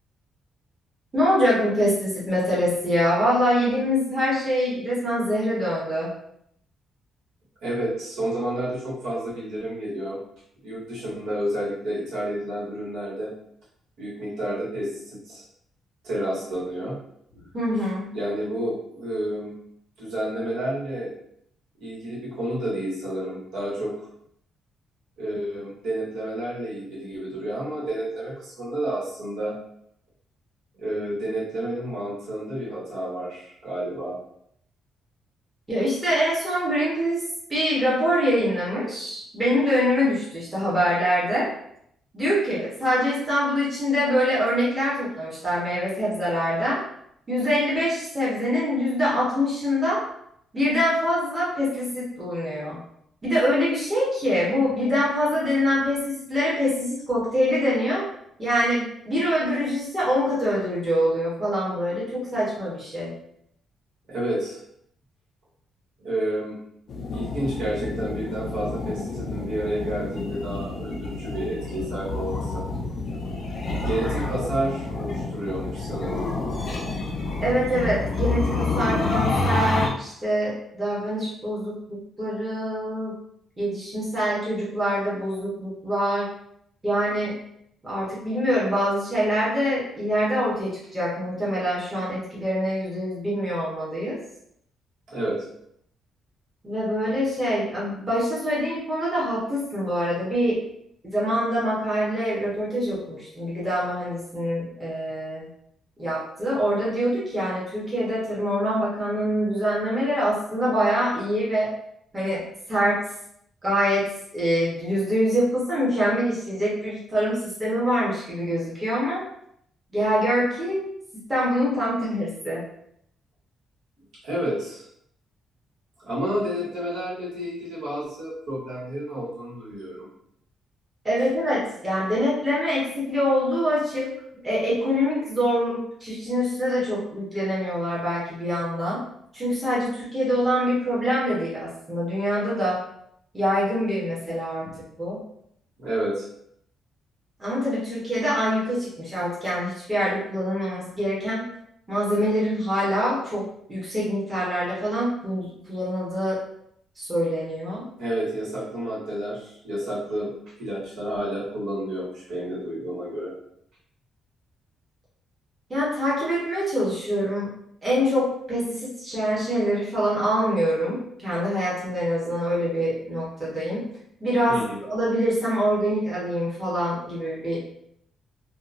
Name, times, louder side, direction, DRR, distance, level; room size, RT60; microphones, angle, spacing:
voice 1, 1.1-6.1 17.5-18.1 35.7-41.5 42.1-46.8 47.3-50.1 50.5-52.8 53.2-58.0 58.4-63.1 77.4-83.2 83.6-86.3 86.8-87.4 87.8-94.2 96.6-100.6 101.0-105.5 106.0-111.7 112.1-112.4 112.7-113.0 113.6-119.3 119.9-120.8 121.3-122.6 131.0-134.1 134.4-139.0 139.3-142.8 143.3-145.2 147.4-151.4 151.9-156.4 157.0-157.8 165.7-173.9 174.2-177.6, equal, 15° right, -8 dB, 0.8 m, -25 dB
voice 2, 7.6-10.2 10.6-13.3 14.0-15.4 16.0-16.9 18.1-19.5 20.0-21.1 21.8-23.9 25.2-29.5 30.7-34.2 64.1-64.6 66.0-66.6 67.1-72.6 73.8-76.2 95.1-95.4 124.2-124.8 126.0-130.1 145.8-146.2 158.0-160.3 160.6-163.3 174.5-174.7, right 1 dB, 80° right, -7 dB, 1.3 m, -30 dB
sound 1, 66.9-79.9, left 2 dB, 40° left, 0.4 m, -28 dB
2.7 x 2.2 x 2.5 m, 0.72 s
cardioid pair, 175°, 0 cm